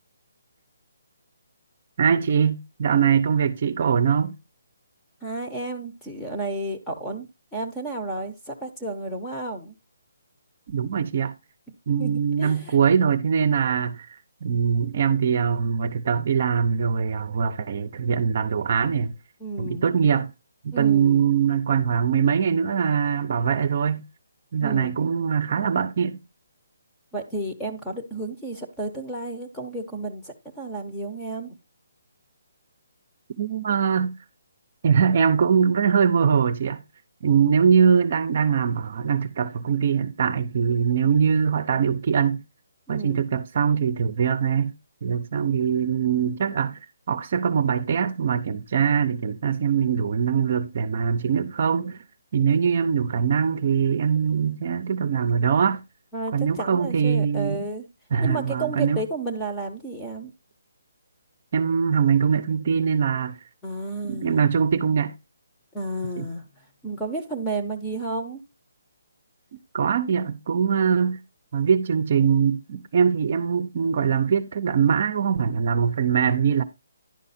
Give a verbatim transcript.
Hai chị, dạo này công việc chị có ổn không? Hai em, chị dạo này ổn. Em thế nào rồi? Sắp ra trường rồi đúng không? Đúng rồi chị ạ. Ừm, Năm cuối rồi thế nên là ừm, em thì ờ, vừa thực tập đi làm rồi ờ, vừa phải thực hiện làm đồ án này, chuẩn bị Ừ, tốt nghiệp. ừ, Còn còn khoảng mấy mấy ngày nữa là bảo vệ rồi. Dạo này ừ. cũng khá là bận nhỉ. Vậy thì em có định hướng gì sắp tới tương lai cái công việc của mình sẽ là làm gì không em? Cũng, ờ, em cũng vẫn hơi mơ hồ chị ạ. Nếu như đang đang làm ở đang thực tập ở công ty hiện tại thì nếu như họ tạo điều kiện, quá trình Ừ, thực tập xong thì thử việc này, thử việc xong thì chắc là họ sẽ có một bài test mà kiểm tra để kiểm tra xem mình đủ năng lực để mà làm chính được không. Thì nếu như em đủ khả năng thì em sẽ tiếp tục làm ở đó, à, còn chắc nếu chắn không là chứ. thì Ừ. Nhưng mà cái mà công còn việc nếu đấy của mình là làm gì em? em học ngành công nghệ thông tin nên là em À, làm cho công ty công nghệ. à, mình có viết phần mềm mà gì không? Có thì ạ, cũng ờ, viết chương trình. Em thì em gọi là viết các đoạn mã, cũng không phải là làm một phần mềm như là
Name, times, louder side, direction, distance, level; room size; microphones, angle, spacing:
voice 1, 2.0-4.3 10.7-11.3 11.9-14.1 14.4-19.1 19.6-20.3 20.6-24.0 24.5-26.2 33.4-34.2 34.8-36.8 37.2-42.4 42.9-44.7 45.0-46.8 47.1-52.0 52.3-55.8 56.3-57.6 58.1-59.0 61.5-63.4 64.0-65.1 66.2-66.3 69.7-71.2 71.5-76.6, right 7 dB, 45° right, 0.7 m, -22 dB
voice 2, 5.2-9.7 12.0-12.8 19.4-19.9 20.7-21.2 24.6-24.9 27.1-31.5 42.9-43.3 56.1-57.9 58.2-60.3 63.6-64.4 65.7-66.4 66.8-68.4, right 2 dB, 5° left, 1.0 m, -32 dB
10.5 x 4.7 x 4.2 m
hypercardioid pair, 165°, 0 cm